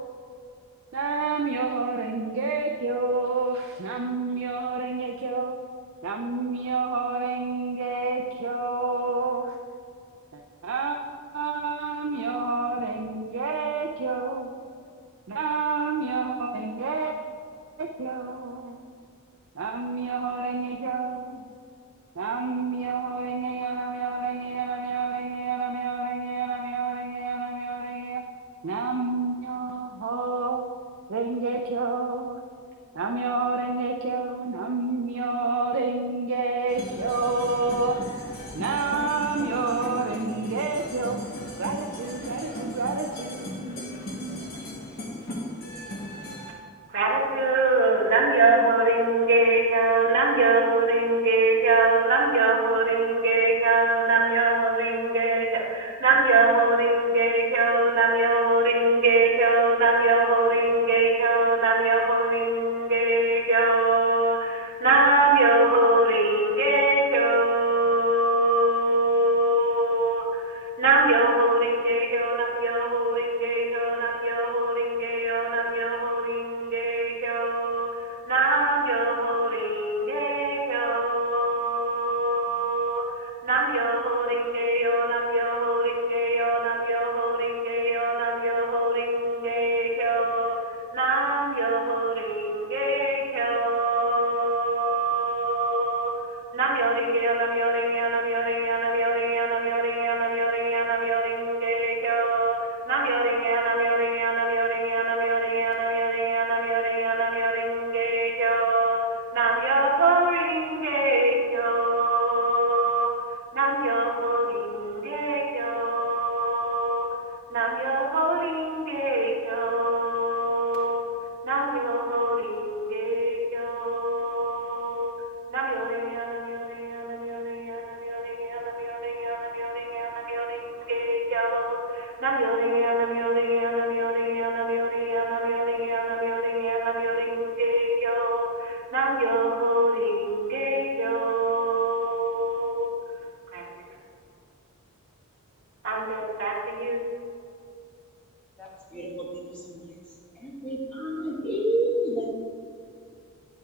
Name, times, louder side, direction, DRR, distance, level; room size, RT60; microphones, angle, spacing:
voice 1, 0.9-5.5 6.0-9.6 10.3-11.0 11.3-14.6 15.3-17.2 17.8-18.8 19.6-21.4 22.2-28.2 28.6-30.7 31.1-32.4 32.9-38.0 38.5-41.3 41.6-44.5, right 4 dB, 60° right, 1 dB, 0.5 m, -29 dB
sound 1, 36.7-46.5, left 1 dB, 45° left, 1.2 m, -37 dB
voice 2, 46.9-90.6 90.9-96.1 96.5-102.6 102.9-109.0 109.3-113.1 113.5-117.1 117.5-121.0 121.4-125.1 125.5-142.9 143.5-143.6 145.8-147.0, right 2 dB, 40° right, -9 dB, 1.9 m, -24 dB
voice 3, 148.6-149.9 150.4-152.3, right 1 dB, 5° left, -5 dB, 1.5 m, -29 dB
9.5 x 8.4 x 2.4 m, 2.3 s
head